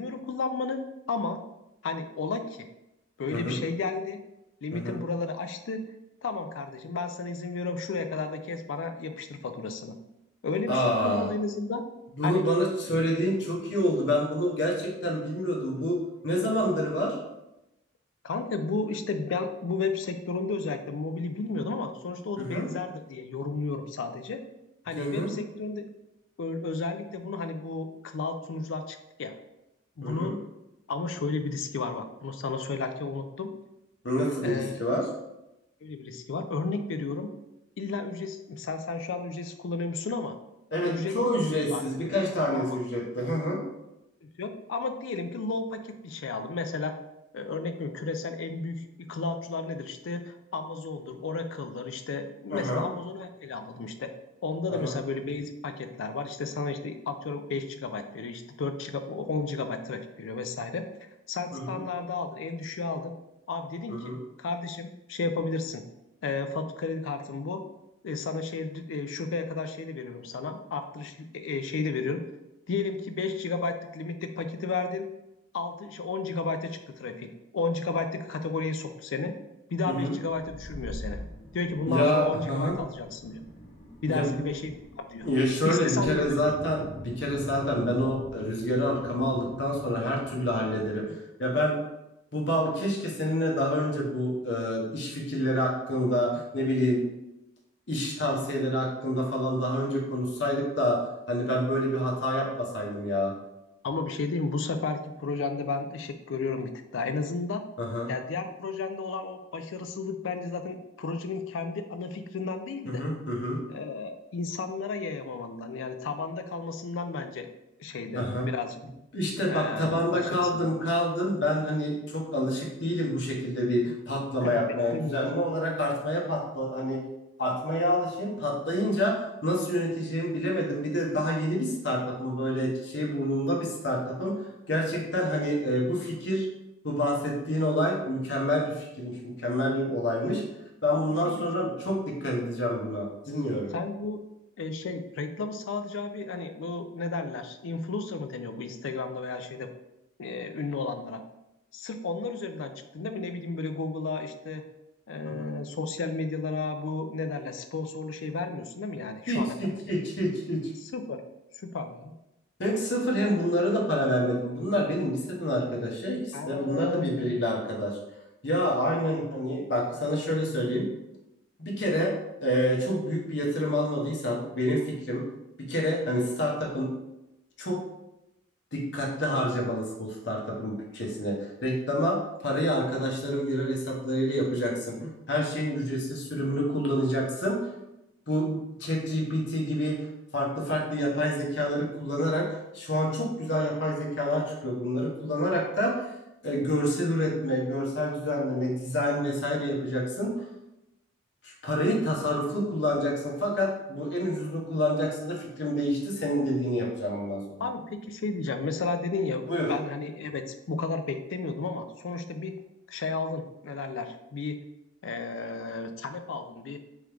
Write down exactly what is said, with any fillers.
kullanmanı ama hani ola ki böyle Hı-hı. bir şey geldi. Limitin Hı-hı. buraları aştı. Tamam kardeşim ben sana izin veriyorum şuraya kadar da kes bana yapıştır faturasını. Öyle bir Aa, şey en azından. Bunu hani... bana söylediğin çok iyi oldu. Ben bunu gerçekten bilmiyordum. Bu ne zamandır var? Kanka bu işte ben bu web sektöründe özellikle mobili bilmiyordum ama sonuçta o da benzerdir diye yorumluyorum sadece. Hani Hı-hı. web sektöründe özellikle bunu hani bu cloud sunucular çıktı ya. Bunun Hı-hı. ama şöyle bir riski var bak. Bunu sana söylerken unuttum. Nasıl bir ee, riski var? Öyle bir riski var. Örnek veriyorum. İlla ücretsiz. Sen sen şu an ücretsiz kullanıyormuşsun ama. Evet, ücretsiz çoğu ücretsiz. Birkaç tanesi ücretli. Hı hı. Yok. Ama diyelim ki low paket bir şey aldım. Mesela örnek veriyorum küresel en büyük cloud'cular nedir? İşte Amazon'dur, Oracle'dır. İşte mesela Amazon'u ele aldım işte. Onda da Hı-hı. mesela böyle basic paketler var. İşte sana işte atıyorum beş gigabayt veriyor. İşte dört gigabayt, on gigabayt trafik veriyor vesaire. Sen Hı-hı. standardı aldın, en düşüğü aldın. Abi dedin Hı-hı. ki kardeşim şey yapabilirsin. E, fatura kredi kartım bu. E, sana şey e, şuraya kadar şey de veriyorum sana. Arttırış e, şey de veriyorum. Diyelim ki beş gigabaytlık limitlik paketi verdin. altı, işte on gigabayta çıktı trafiğin. on gigabaytlık kategoriye soktu seni. Bir daha beş gigabayta düşürmüyor seni. Diyor ki bundan sonra on gigabayt alacaksın diyor. Bir daha seni beşe diyor. Ya şöyle bir kere zaten bir kere zaten ben o rüzgarı arkama aldıktan sonra her türlü hallederim. Ya ben bu bal keşke seninle daha önce bu e, iş fikirleri hakkında ne bileyim iş tavsiyeleri hakkında falan daha önce konuşsaydık da hani ben böyle bir hata yapmasaydım ya. Ama bir şey diyeyim mi? Bu seferki projende ben ışık görüyorum bir tık daha. En azından yani diğer projende olan o başarısızlık bence zaten projenin kendi ana fikrinden değil de hı hı. E, insanlara yayamamandan yani tabanda kalmasından bence şeydi Aha. birazcık. İşte bak tabanda kaldım kaldım ben hani çok alışık değilim bu şekilde bir patlama yapmaya. Düzenli olarak artmaya patla hani atmaya alışayım patlayınca nasıl yöneteceğimi bilemedim. Bir de daha yeni bir startup'ım böyle şey burnunda bir startup'ım. Gerçekten hani e, bu fikir bu bahsettiğin olay mükemmel bir fikirmiş, mükemmel bir olaymış. Ben bundan sonra çok dikkat edeceğim buna. Dinliyorum. Sen bu e, şey reklamı sadece abi hani bu ne derler? Influencer mı deniyor bu Instagram'da veya şeyde e, ünlü olanlara? Sırf onlar üzerinden çıktın değil mi? Ne bileyim böyle Google'a işte e, sosyal medyalara bu ne derler? Sponsorlu şey vermiyorsun değil mi yani? Şu hiç, hiç, hiç, hiç, hiç. Sıfır. Süper. Hem sıfır hem bunlara da para vermedim. Bunlar benim liseden arkadaşı. İkisi de bunlar da birbiriyle arkadaş. Ya aynen hani bak sana şöyle söyleyeyim. Bir kere e, çok büyük bir yatırım almadıysan benim fikrim bir kere hani startup'ın çok dikkatli harcamalısın bu startup'ın bütçesine. Reklama parayı arkadaşların birer hesaplarıyla yapacaksın. Her şeyin ücretsiz sürümünü kullanacaksın. Bu ChatGPT gibi farklı farklı yapay zekaları kullanarak şu an çok güzel yapay zekalar çıkıyor. Bunları kullanarak da e, görsel üretme, görsel düzenleme, dizayn vesaire yapacaksın. Parayı tasarruflu kullanacaksın fakat bu en ucuzunu kullanacaksın da fikrim değişti. Senin dediğini yapacağım ondan sonra. Abi peki şey diyeceğim. Mesela dedin ya Buyurun. ben hani evet bu kadar beklemiyordum ama sonuçta bir şey aldın ne derler bir ee, talep aldın bir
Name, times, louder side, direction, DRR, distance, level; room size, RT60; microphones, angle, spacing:
voice 1, 0.0-1.4 1.8-2.7 3.2-4.2 4.6-5.9 6.2-10.0 10.4-11.8 12.2-12.5 18.2-24.4 24.8-25.9 26.4-29.4 30.0-30.4 30.9-33.5 34.4-34.8 35.8-37.3 37.8-40.4 40.8-42.0 42.5-42.8 44.2-46.9 47.3-54.1 54.4-63.1 63.5-65.9 66.2-67.6 68.0-72.2 72.7-75.1 75.5-79.3 79.7-81.2 81.5-83.4 84.0-85.3 85.6-86.6 103.8-107.6 108.1-113.0 113.7-117.5 117.8-118.8 119.5-120.7 124.4-125.2 140.9-141.7 143.7-144.2 144.6-149.7 150.2-151.2 151.7-154.6 155.1-159.6 160.8-161.2 161.6-162.1 166.3-167.4 207.6-212.6 212.9-214.6 215.0-216.8, left 4 dB, 85° left, 8 dB, 0.4 m, -33 dB
voice 2, 10.7-11.3 12.2-16.0 16.2-17.2 22.4-22.7 25.0-25.3 30.0-30.3 34.0-35.0 40.7-43.6 52.5-52.8 54.7-54.9 61.5-61.8 63.9-64.2 79.9-80.1 81.9-82.8 84.1-84.5 85.2-91.8 92.3-97.0 97.9-101.0 101.3-103.3 107.8-108.1 112.9-113.6 118.1-118.5 119.1-127.0 127.4-136.5 136.8-140.4 140.8-143.7 155.4-155.5 159.3-160.7 162.6-168.0 168.4-170.9 171.6-175.2 175.7-176.9 177.6-177.8 178.7-187.6 188.3-190.1 190.3-192.5 192.7-196.0 196.4-200.3 201.4-207.6 209.5-209.7, equal, 65° left, -1 dB, 0.9 m, -28 dB
sound 1, 80.3-91.0, left 1 dB, 45° left, 0.6 m, -43 dB
3.6 x 3.1 x 3.3 m, 0.90 s
head